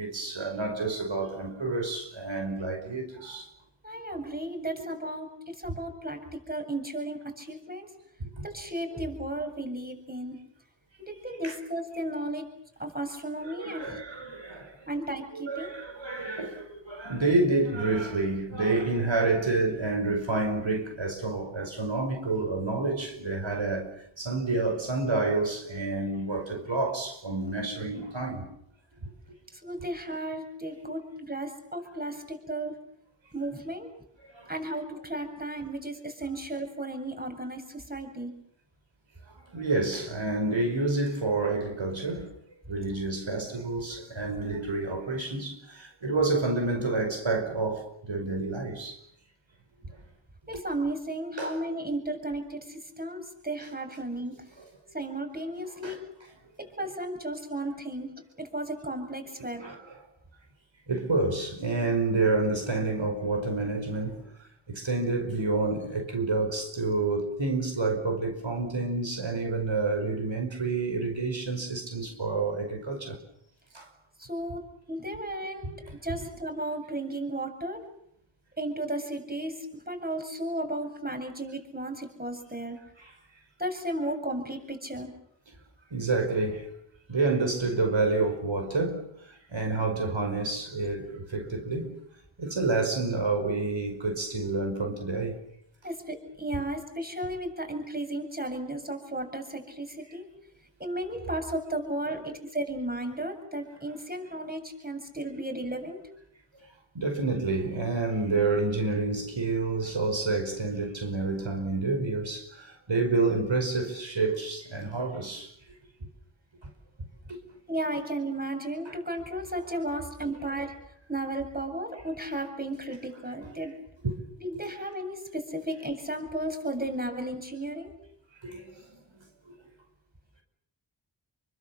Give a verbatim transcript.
It's uh, not just about emperors and gladiators. I agree that's about it's about practical enduring achievements that shape the world we live in. Did they discuss the knowledge of astronomy and, and timekeeping? They did briefly. They inherited and refined Greek astro- astronomical uh, knowledge. They had uh, sundial, sundials and water clocks for measuring time. So they had a good grasp of classical movement and how to track time, which is essential for any organized society. Yes, and they use it for agriculture, religious festivals, and military operations. It was a fundamental aspect of their daily lives. It's amazing how many interconnected systems they had running simultaneously. It wasn't just one thing, it was a complex web. It was, and their understanding of water management extended beyond aqueducts to things like public fountains and even uh, rudimentary irrigation systems for agriculture. So they weren't just about bringing water into the cities, but also about managing it once it was there. That's a more complete picture. Exactly. They understood the value of water and how to harness it effectively. It's a lesson uh, we could still learn from today. Espe- yeah, especially with the increasing challenges of water scarcity. In many parts of the world, it is a reminder that ancient knowledge can still be relevant. Definitely, and their engineering skills also extended to maritime endeavors. They built impressive ships and harbors. Yeah, I can imagine to control such a vast empire, naval power would have been critical. Did, did they have any specific examples for their naval engineering?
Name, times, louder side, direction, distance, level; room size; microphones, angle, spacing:
voice 1, 0.0-3.5 5.7-5.8 8.2-8.4 8.9-9.0 11.4-11.6 13.4-14.9 15.3-28.5 29.0-29.1 29.8-29.9 34.2-34.5 36.3-36.4 39.3-42.3 42.7-49.0 49.9-50.0 51.4-51.6 54.6-54.7 55.8-56.0 59.6-60.0 60.9-64.3 64.7-73.2 73.7-73.9 75.8-76.2 83.0-83.1 85.9-86.7 87.1-91.9 92.4-95.4 102.1-102.2 107.0-115.5 117.3-117.4 118.9-119.0 119.7-119.8 124.0-124.2 128.4-129.0 129.5-129.6, right 3 dB, 65° right, 5.3 m, -29 dB
voice 2, 3.8-7.9 8.4-10.4 11.0-12.4 12.8-14.0 14.9-15.7 29.6-32.7 33.3-33.9 34.5-38.3 50.5-54.4 54.9-56.0 56.6-59.6 74.2-77.8 78.6-82.8 83.6-85.1 95.8-100.3 100.8-106.0 117.7-120.7 121.1-123.7 124.4-127.9, right 1 dB, 20° right, 7.7 m, -34 dB
28.0 x 24.0 x 7.3 m
cardioid pair, 45°, 48 cm